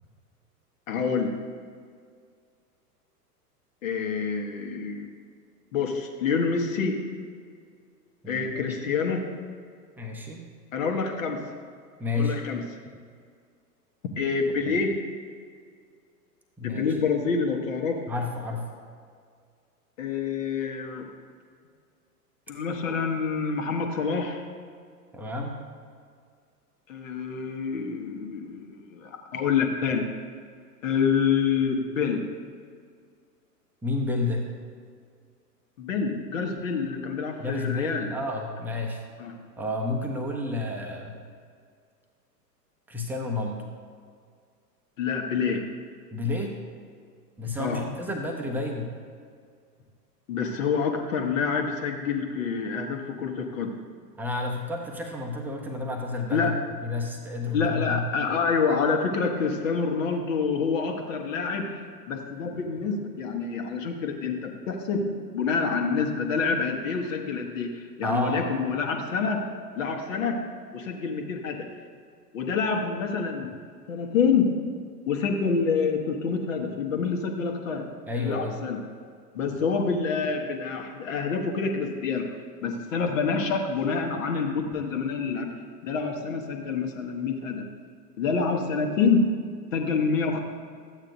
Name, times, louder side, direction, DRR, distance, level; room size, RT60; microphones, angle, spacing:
voice 1, 0.9-1.3 3.8-5.1 5.7-7.0 8.3-9.3 10.7-11.4 12.1-12.6 14.2-15.0 16.6-18.0 20.0-21.1 22.5-24.4 26.9-30.1 30.8-32.3 35.8-38.1 39.2-39.3 45.0-45.6 47.6-47.8 50.3-53.7 56.3-56.5 57.5-61.8 62.1-69.5 69.7-70.4 70.7-71.7 72.3-73.5 73.9-74.6 75.1-77.9 78.2-78.8 79.3-82.3 82.6-85.5 85.8-87.7 88.2-89.3 89.7-90.4, left 5 dB, 50° left, 3 dB, 1.4 m, -27 dB
voice 2, 8.2-9.0 10.0-10.4 12.0-12.4 16.6-16.9 18.1-18.7 25.1-25.6 33.8-34.4 37.4-39.0 39.6-41.2 42.9-43.6 46.1-46.6 47.4-48.9 54.2-56.6 56.8-58.1 68.0-68.5 78.1-78.6, left 2 dB, 5° right, 1 dB, 0.8 m, -30 dB
13.0 x 8.7 x 2.6 m, 2.1 s
figure-of-eight pair, 105°, 49 cm